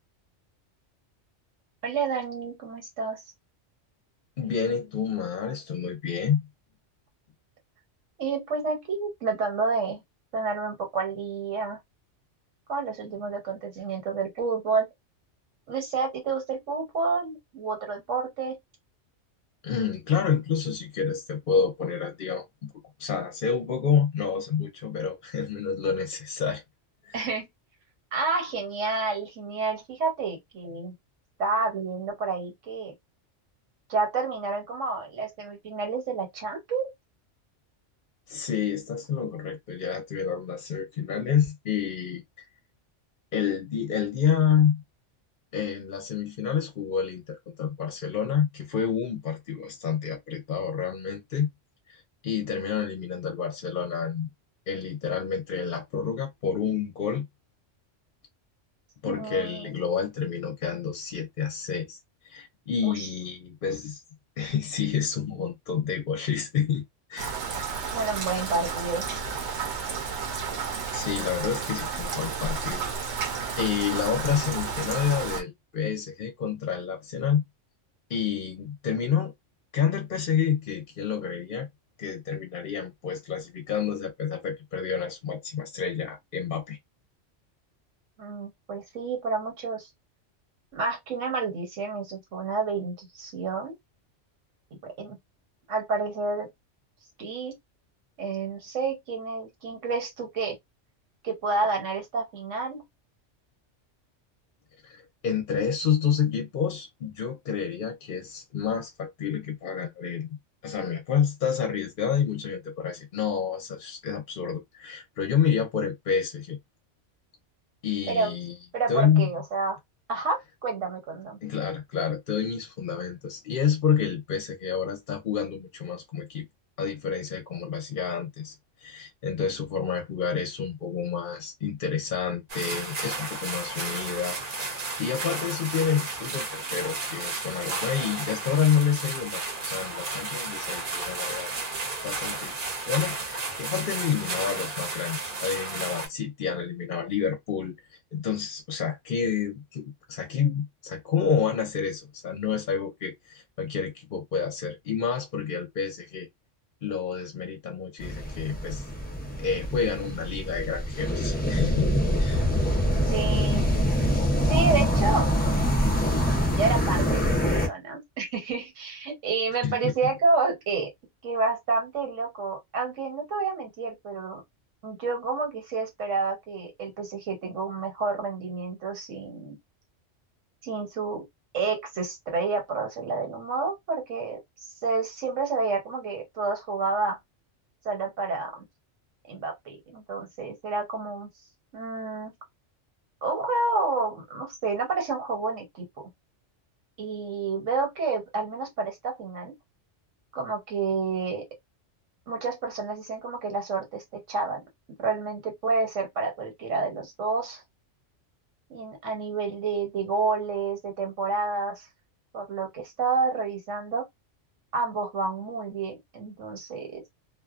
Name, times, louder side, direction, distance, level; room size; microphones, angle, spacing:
voice 1, 1.8-3.2 8.2-10.0 10.3-11.8 12.7-14.9 15.7-18.6 27.1-27.5 28.1-30.9 31.4-32.9 33.9-36.9 59.0-59.8 62.8-63.1 67.9-69.1 88.2-89.9 90.7-93.7 94.7-95.2 95.7-96.5 97.2-97.6 98.2-100.6 101.2-102.8 118.1-118.3 118.7-119.8 120.1-121.4 162.7-163.6 164.5-165.3 166.5-170.9 171.2-174.4 174.8-179.6 180.6-181.2 181.5-187.2 187.8-188.7 189.3-191.3 191.7-192.3 193.2-195.9 197.0-199.5 200.3-201.4 202.3-204.6 205.0-207.6 208.7-211.9 212.3-214.0 214.7-217.1, right 4 dB, 85° right, 1.3 m, -29 dB
voice 2, 4.4-6.5 19.6-22.7 23.0-26.6 27.0-27.2 38.3-42.2 43.3-44.8 45.5-51.5 51.9-54.3 54.7-57.3 59.0-62.0 62.2-64.0 64.4-66.8 67.1-67.3 68.3-68.4 70.9-72.8 73.6-77.4 78.1-79.3 79.7-81.7 82.0-86.8 104.8-110.4 110.6-116.6 117.8-118.6 118.9-119.3 121.4-126.5 126.8-128.5 128.8-134.4 134.6-141.5 142.0-142.6 142.9-147.7 148.1-156.3 156.8-158.9 159.4-161.9 162.2-162.4 169.6-169.9, left 7 dB, 55° left, 0.7 m, -28 dB
Rain, 67.2-75.4, right 5 dB, 70° right, 0.9 m, -32 dB
sound 1, 132.5-146.1, right 3 dB, 50° right, 0.8 m, -33 dB
sound 2, 158.0-167.7, equal, 15° left, 0.4 m, -25 dB
2.4 x 2.2 x 2.4 m
omnidirectional pair, 1.3 m